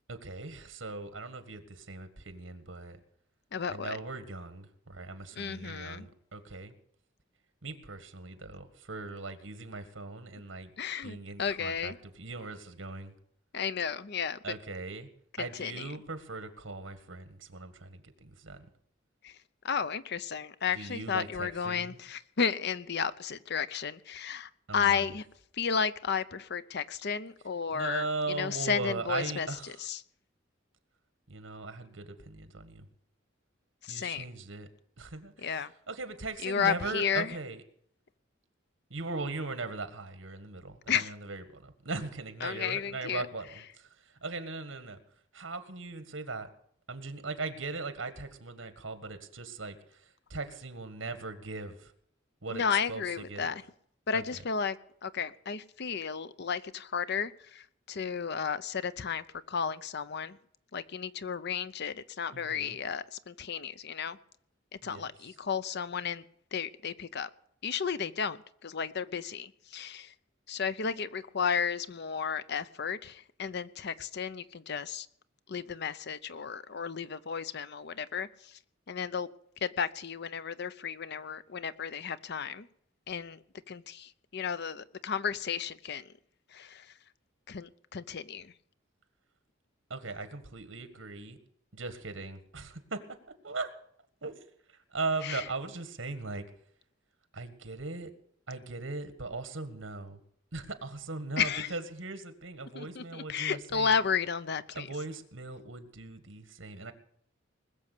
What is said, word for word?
Okay, so I don't know if you have the same opinion, but I About know what? we're young, right? I'm assuming you're Mm-hmm. young. Okay. Me personally, though, for like using my phone and like being in Okay. contact with you know where this is going. I know, yeah, but Okay. I do continue. prefer to call my friends when I'm trying to get things done. Oh, interesting. I Do actually you thought like you were going texting? in the opposite direction. Oh no. I feel like I prefer texting or, you know, sending No, voice I messages. you know, I had good opinions on you. You just Same. changed it. Yeah. Okay, but You texting were up never. here. Okay, you were well, you were never that high. You're in the middle. I mean, you're in the very bottom. No, I'm kidding. Now Okay, you're now thank you're you. rock bottom. Okay, no, no, no, no. How can you even say that? I'm genu- like I get it. Like I text more than I call, but it's just like texting will never give what No, it's I agree supposed to with that. give. But I just Okay. feel like, okay, I feel like it's harder to uh, set a time for calling someone. Like you need to arrange it. It's not Mm-hmm. very uh, spontaneous, you know? It's not like you Yes. call someone and they they pick up. Usually they don't because like they're busy. So I feel like it requires more effort. And then texting, you can just leave the message or or leave a voice memo, whatever, and then they'll get back to you whenever they're free, whenever whenever they have time. And the conti you know the the conversation can con continue. Okay, I completely agree. Just kidding. um, no, I was just saying like I get it. I get it, but also no. Also no, because here's the thing, a voicemail would do the same. Elaborate on that, A please. voicemail would do the same. And I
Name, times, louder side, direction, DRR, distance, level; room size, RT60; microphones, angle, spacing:
voice 1, 0.1-3.0 3.7-6.7 7.6-10.7 11.0-13.1 14.4-15.1 15.4-18.6 20.7-22.0 24.7-25.1 27.7-29.8 31.3-32.9 33.9-34.7 35.0-37.6 38.9-45.0 45.3-46.5 46.9-51.9 52.4-52.6 52.9-53.0 53.3-53.5 54.1-54.2 62.3-62.8 64.8-65.1 89.9-91.4 91.7-93.0 93.4-93.7 94.2-94.3 94.7-96.4 97.3-98.1 98.5-100.2 100.5-103.9 104.8-106.9, right 3 dB, 75° right, 10 dB, 1.7 m, -39 dB
voice 2, 3.5-4.0 5.4-6.1 10.8-12.0 13.5-14.4 15.4-15.9 19.2-19.3 19.6-25.2 25.6-29.5 29.8-30.0 33.8-34.3 35.4-35.7 36.4-37.3 40.9-41.1 42.4-43.2 52.5-53.6 54.1-54.8 55.0-60.4 60.7-64.2 64.8-66.2 66.5-67.3 67.6-70.1 70.5-75.1 75.5-78.5 78.9-79.3 79.6-82.7 83.1-83.4 83.7-86.0 86.5-86.9 87.5-88.5 95.2-95.4 101.4-101.7 102.7-104.9, left 6 dB, 60° left, 15 dB, 0.7 m, -33 dB
20.5 x 7.0 x 8.3 m, 0.66 s
head